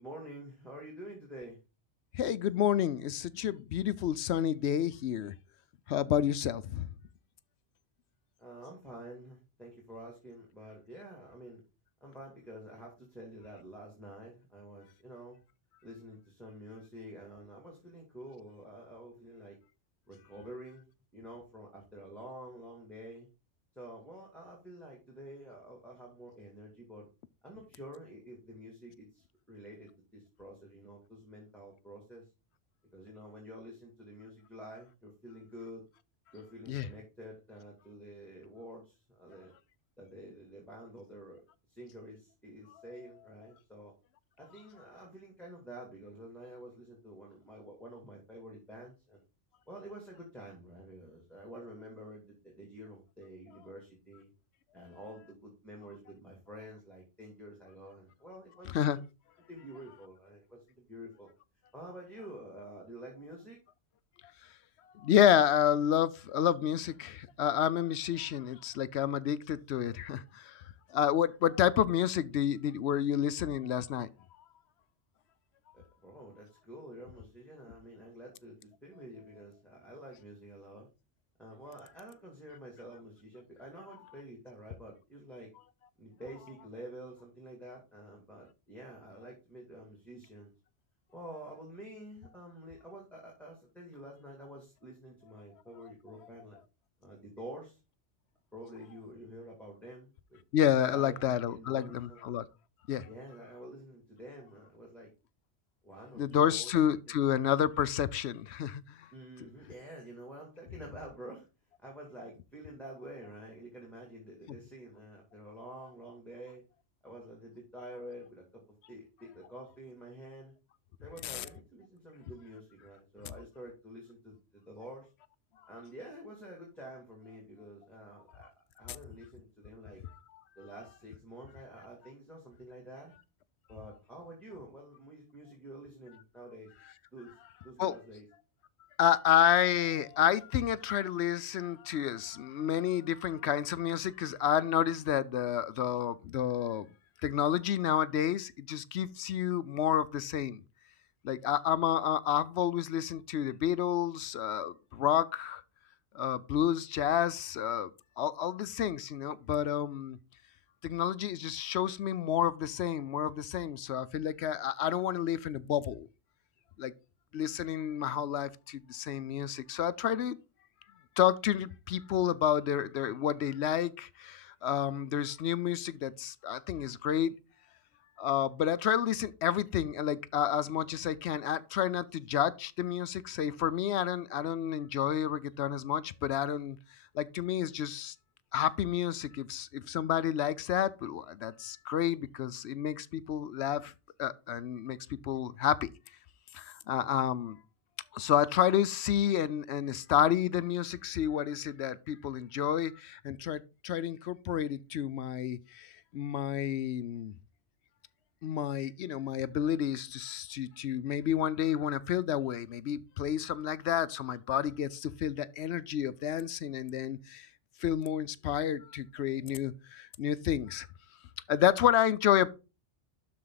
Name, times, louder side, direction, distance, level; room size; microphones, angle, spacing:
voice 1, 0.0-1.6 8.4-11.6 12.0-15.4 15.8-19.6 20.1-20.9 21.1-23.3 23.7-27.1 27.4-32.3 32.9-35.8 36.3-39.5 40.0-41.4 41.7-43.9 44.4-49.2 49.7-54.3 54.7-58.8 59.5-61.3 61.7-63.6 75.7-80.9 81.4-85.5 86.0-90.5 91.1-96.6 97.0-97.8 98.5-101.2 101.5-102.2 103.0-105.1 105.8-107.2 109.1-111.5 111.8-116.6 117.0-118.6 118.9-120.5 121.0-125.1 125.7-128.5 128.8-130.0 130.6-133.1 133.7-136.7 137.1-137.4 137.6-138.3, equal, ahead, 2.4 m, -49 dB
voice 2, 2.1-5.3 5.9-6.9 36.7-36.9 58.7-59.0 65.0-70.6 70.9-74.1 100.5-102.4 102.9-103.1 106.2-109.1 121.2-121.4 137.8-137.9 139.0-146.9 147.2-150.6 151.2-155.6 156.1-157.9 158.2-160.2 160.8-166.1 166.8-166.9 167.3-170.4 171.2-177.3 178.2-186.8 187.1-188.1 188.5-193.9 194.2-195.9 196.5-197.6 198.1-207.3 208.4-217.5 217.8-220.9 221.5-222.5, left 10 dB, 75° left, 0.8 m, -30 dB
12.0 x 4.3 x 3.9 m
omnidirectional pair, 1.2 m